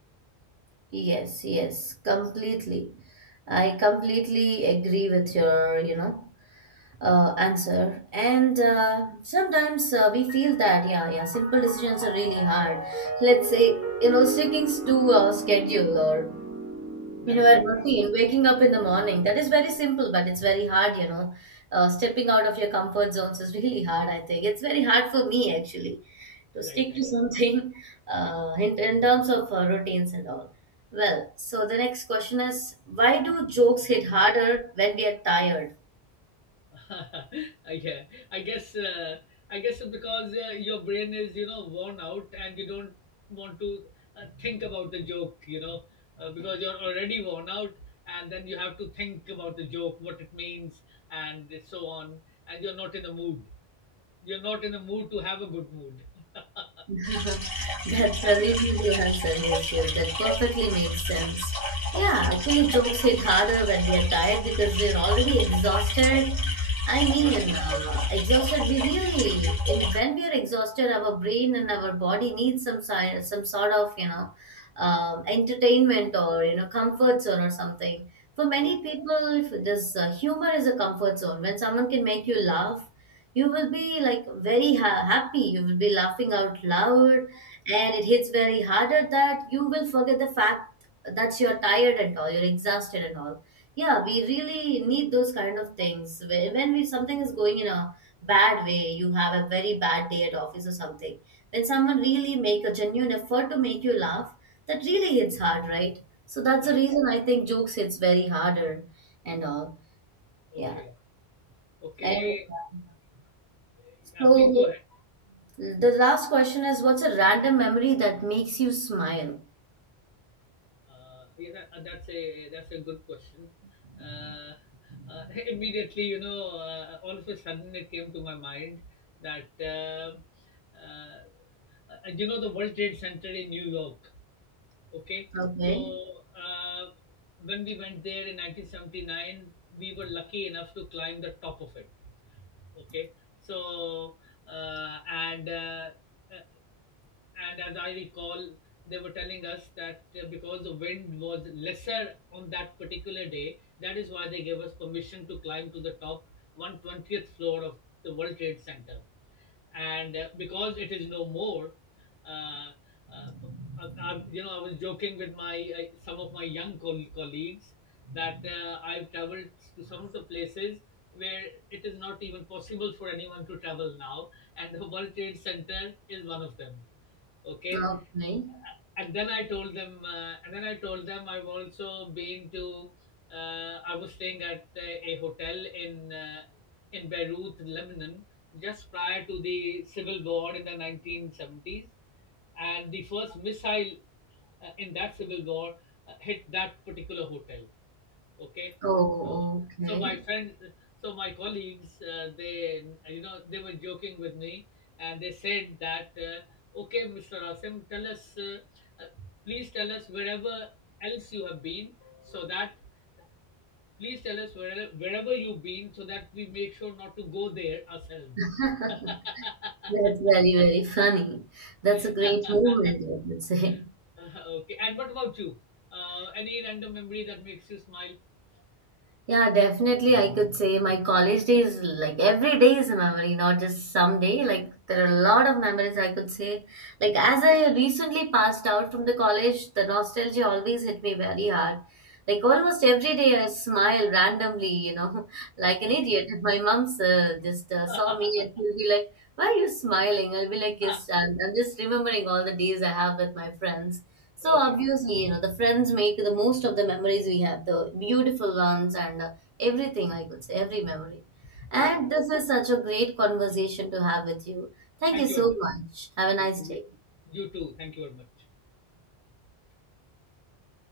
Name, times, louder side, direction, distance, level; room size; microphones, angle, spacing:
voice 1, 0.9-6.3 7.0-16.3 17.3-30.5 30.9-35.7 56.9-61.5 61.9-78.1 78.4-82.8 83.4-90.7 91.0-93.4 93.8-97.9 98.2-101.1 101.5-104.3 104.7-106.0 106.3-108.8 109.3-109.8 110.6-110.8 112.0-112.8 114.2-114.7 115.6-119.4 125.1-125.2 135.3-136.0 163.2-164.0 177.7-178.5 198.8-200.1 218.4-219.2 219.9-223.8 229.3-249.0 249.4-254.0 254.4-259.3 259.6-261.2 261.7-264.7 265.0-266.8, right 3 dB, 55° right, 0.7 m, -24 dB
Piano, 10.1-19.8, right 3 dB, 20° right, 0.5 m, -34 dB
voice 2, 17.2-17.6 26.6-27.0 36.7-39.2 39.5-42.9 43.3-43.9 44.1-45.8 46.2-47.7 48.1-52.2 52.5-53.5 54.2-56.0 56.3-56.9 57.8-58.6 61.9-62.1 67.1-67.5 78.6-78.7 106.6-106.8 110.5-110.9 111.8-112.4 113.8-114.8 120.9-123.5 124.0-128.8 129.2-130.2 130.7-131.3 131.9-133.9 134.9-135.3 135.7-136.9 137.4-141.8 142.9-143.1 143.4-146.0 146.3-146.4 147.3-148.5 148.9-156.2 156.6-157.7 158.0-159.0 159.4-159.5 159.7-161.7 162.0-162.7 163.1-163.3 163.8-167.7 168.1-170.8 171.1-176.8 177.4-177.8 178.5-182.9 183.3-186.5 186.9-188.2 188.5-191.9 192.5-194.0 194.6-195.8 196.1-197.7 198.4-198.7 199.3-199.4 199.8-200.7 201.0-204.6 205.0-206.5 206.7-209.1 209.5-210.7 211.0-212.8 214.0-218.4 218.9-219.9 221.9-222.9 223.6-223.8 224.2-225.6 225.9-228.2 237.1-237.2 245.8-246.0 247.9-248.4 250.8-251.2 254.4-254.6 261.8-262.1 265.1-265.5 266.4-266.8 267.3-268.2, left 5 dB, 75° left, 1.0 m, -36 dB
sound 1, 57.0-70.0, left 2 dB, 20° left, 0.8 m, -29 dB
2.7 x 2.3 x 2.6 m
omnidirectional pair, 1.1 m